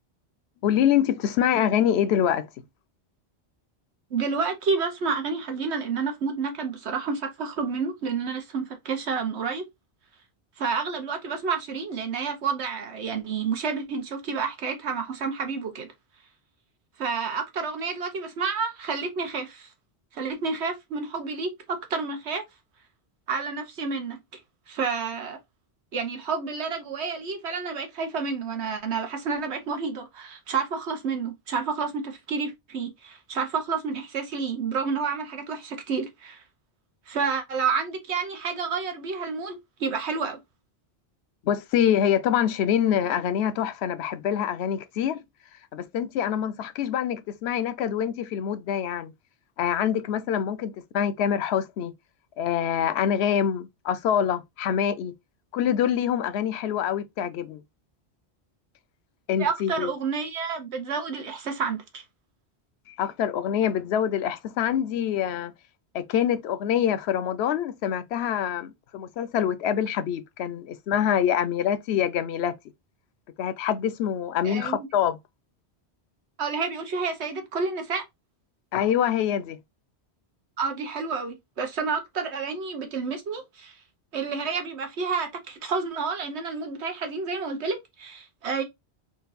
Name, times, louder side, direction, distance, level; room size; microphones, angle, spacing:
voice 1, 0.6-2.5 41.4-45.2 45.7-49.1 49.6-51.9 52.4-55.1 55.5-57.6 59.3-59.9 62.9-65.5 65.9-72.5 73.4-75.2 78.7-79.6, left 9 dB, 75° left, 0.8 m, -25 dB
voice 2, 4.1-9.7 10.6-15.9 17.0-19.7 20.1-22.4 23.3-24.2 24.7-25.4 25.9-36.4 37.1-40.4 59.4-62.0 74.4-74.9 76.4-78.0 80.6-83.7 84.1-88.6, right 5 dB, 75° right, 1.2 m, -30 dB
3.8 x 2.5 x 4.0 m
omnidirectional pair, 1.1 m